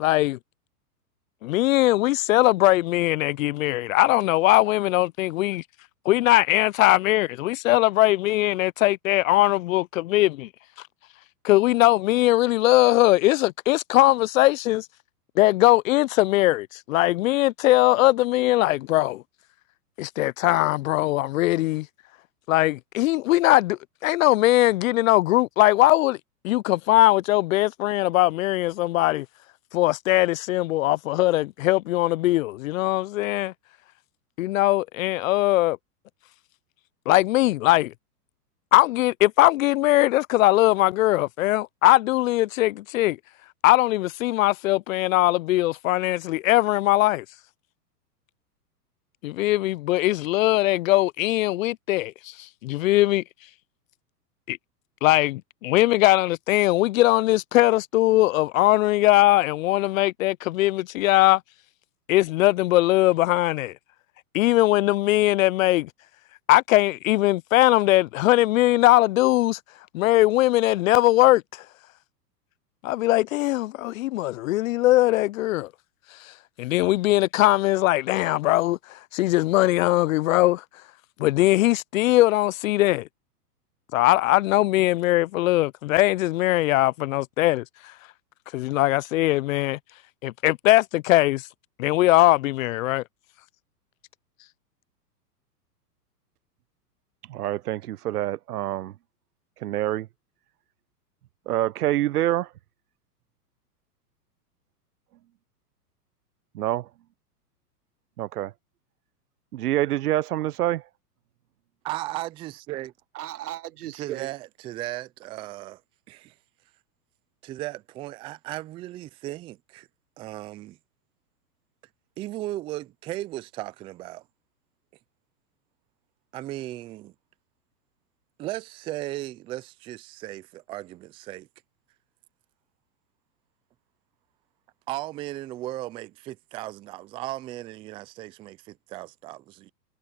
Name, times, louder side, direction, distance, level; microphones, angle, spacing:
voice 1, 0.0-0.4 1.4-5.6 6.1-10.5 11.4-14.9 15.4-19.2 20.0-21.9 22.5-26.2 26.4-29.3 29.7-33.5 34.4-35.8 37.1-37.9 38.7-43.2 43.6-47.2 49.2-52.3 52.6-53.2 54.5-54.6 55.0-61.4 62.1-63.7 64.3-65.9 66.5-69.6 69.9-71.6 72.8-75.7 76.6-78.8 79.1-80.6 81.2-83.1 83.9-87.6 88.5-89.8 90.2-91.4 91.8-93.0, left 17 dB, 55° left, 0.7 m, -20 dB
voice 2, 97.3-99.0 99.6-100.1 101.5-102.5 106.5-106.9 108.2-108.5 109.5-110.8 113.2-114.3, right 14 dB, 65° right, 1.0 m, -27 dB
voice 3, 111.8-112.9 113.9-115.8 116.1-116.3 117.4-119.9 120.2-120.8 122.2-124.2 126.3-127.1 128.4-131.5 134.9-139.7, right 16 dB, 10° right, 0.4 m, -36 dB
hypercardioid pair, 120°, 48 cm